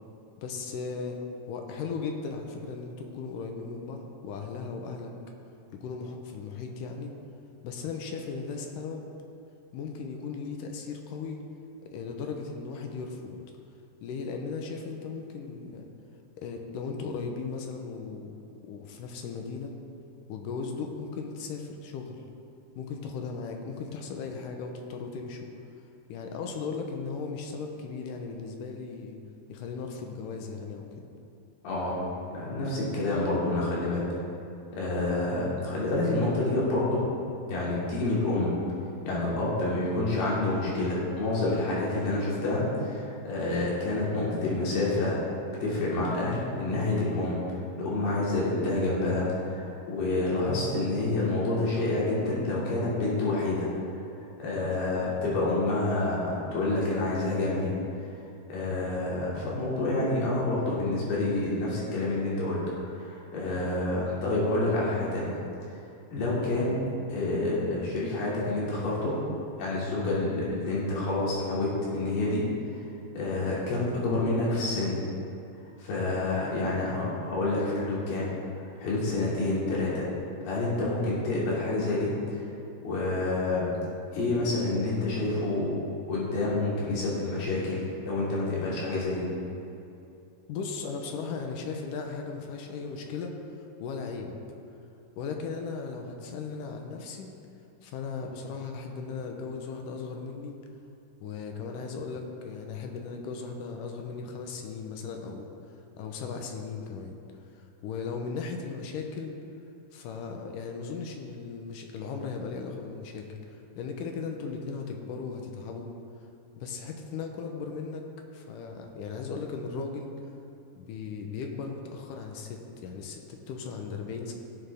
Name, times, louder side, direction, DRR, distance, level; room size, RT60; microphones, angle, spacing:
voice 1, 0.4-1.2 1.5-5.1 5.7-7.1 7.6-9.1 9.7-11.4 11.8-13.4 14.0-15.9 16.4-18.3 18.7-19.7 20.3-22.2 22.7-25.5 26.1-29.2 29.5-31.1 35.3-35.5 37.0-37.1 90.5-94.4 95.2-97.3 97.8-100.6 101.2-105.5 105.9-107.2 107.5-109.4 109.9-115.9 116.6-118.1 118.3-120.1 120.8-124.3, left 5 dB, 75° left, 3 dB, 2.2 m, -37 dB
voice 2, 31.6-34.1 34.7-37.0 37.5-38.6 39.0-45.1 45.6-47.4 47.7-53.7 54.4-57.7 58.5-65.4 66.1-66.8 67.1-69.2 69.6-72.4 73.1-75.0 75.8-78.3 78.8-80.1 80.4-82.1 82.8-83.7 84.1-85.8 86.1-89.3, left 2 dB, 90° left, -7 dB, 4.6 m, -28 dB
16.5 x 7.9 x 3.5 m, 2.6 s
omnidirectional pair, 4.4 m